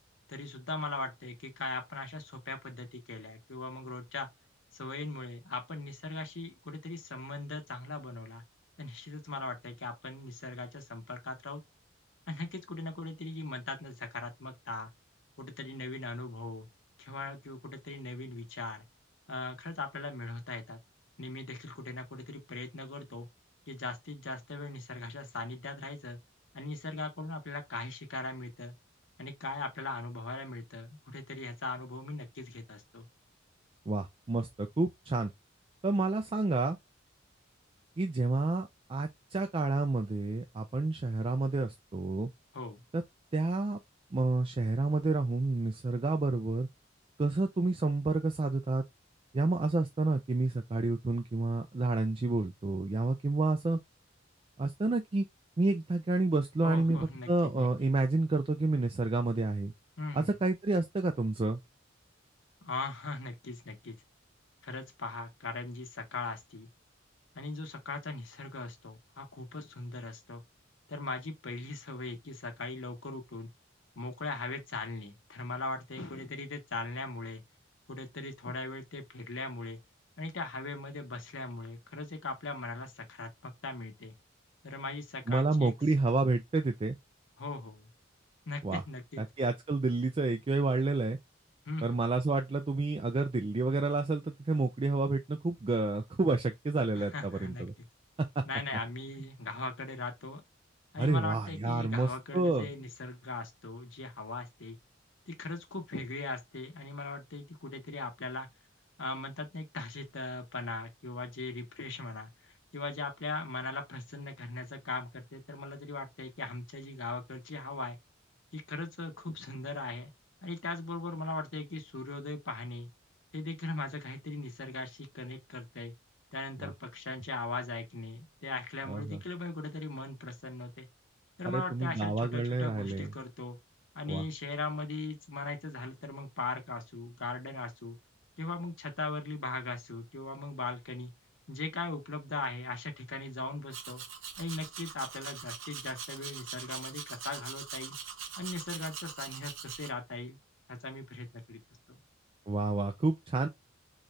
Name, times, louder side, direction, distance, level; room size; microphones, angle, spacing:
voice 1, 0.3-4.3 4.7-8.4 8.8-11.6 12.3-14.9 15.4-16.7 17.0-18.8 19.3-20.8 21.2-23.3 23.7-26.2 26.5-28.7 29.2-33.1 42.5-42.8 56.6-57.7 60.0-60.3 62.6-64.0 64.6-66.7 67.3-70.4 70.9-73.5 74.0-77.4 77.9-79.8 80.2-84.1 84.6-85.7 87.4-87.9 88.5-89.2 91.7-92.0 97.0-97.7 98.4-100.4 100.9-104.8 105.3-108.5 109.0-112.3 112.7-118.0 118.5-120.1 120.4-122.9 123.3-125.9 126.3-130.9 131.4-133.6 133.9-138.0 138.4-141.1 141.5-144.0 144.4-148.0 148.4-150.4 150.7-151.6 151.9-152.0, left 3 dB, 75° left, 1.0 m, -39 dB
voice 2, 33.9-35.3 35.8-36.8 38.0-42.3 42.9-43.0 43.3-43.8 44.1-46.7 47.2-48.8 49.3-53.8 54.6-55.2 55.6-59.7 60.1-61.6 85.3-87.0 88.6-88.8 89.2-91.2 91.8-97.7 98.4-98.5 101.0-102.7 126.6-126.7 128.9-129.2 131.4-133.1 134.1-134.2 152.5-153.5, right 3 dB, 30° right, 0.3 m, -29 dB
Domestic sounds home sounds, 143.7-149.9, right 7 dB, 90° right, 0.7 m, -43 dB
4.0 x 2.3 x 3.1 m
head